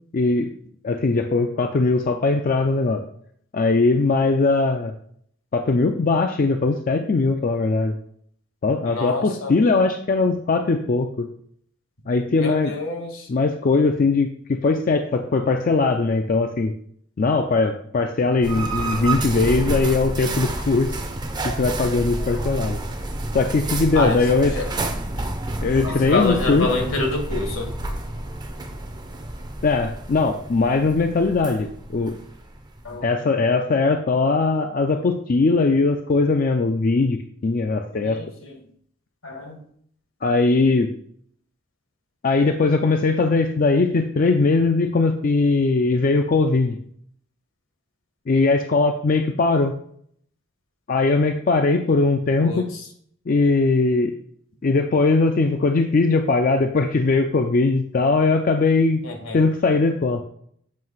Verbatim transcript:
E, assim, já foi quatro mil só pra entrar no negócio. Aí, mais a quatro mil baixo ainda, foi uns sete mil, pra falar a verdade. Só, a a Nossa, apostila eu acho que era uns quatro e pouco. Aí tinha meu mais, Deus. mais coisa, assim, de que foi sete, só que foi parcelado, né? Então, assim, não, par, parcela em, em vinte vezes, aí é o tempo do curso que você vai pagando os parcelado. Só que o que que deu? Ah, Daí eu, en- é, eu esse entrei no valor é o valor curso. inteiro do curso. É, não, mais as mensalidades. O, essa, essa era só a- as apostilas e as coisas mesmo, os vídeos que tinha Sim, acesso. sim. Aí, aí depois eu comecei a fazer isso daí, fiz três meses e, comecei, e veio o Covid. E a escola meio que parou. Aí eu meio que parei por um tempo Putz. e, e depois, assim, ficou difícil de eu pagar depois que veio o Covid e tal, aí eu acabei tendo Uhum. que sair da escola.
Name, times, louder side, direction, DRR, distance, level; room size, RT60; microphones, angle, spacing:
voice 1, 0.1-0.5 0.8-3.0 3.5-4.9 5.5-8.0 8.6-11.3 12.1-12.7 13.3-16.7 17.2-20.9 21.4-22.8 23.3-24.5 25.6-26.7 29.6-32.1 33.0-38.2 40.2-40.9 42.2-46.8 48.3-49.7 50.9-52.7 53.3-54.1 54.6-59.0 59.3-60.2, left 3 dB, 40° left, 5 dB, 0.4 m, -20 dB
voice 2, 8.9-9.6 12.4-13.3 23.9-24.2 24.4-24.7 25.9-27.8 32.8-33.3 37.9-38.6 39.2-39.6 52.4-52.6 59.0-59.4, left 2 dB, 80° left, 2 dB, 1.7 m, -27 dB
sound 1, 18.4-33.0, right 2 dB, 20° right, 0.5 m, -29 dB
7.5 x 2.8 x 5.5 m, 0.64 s
head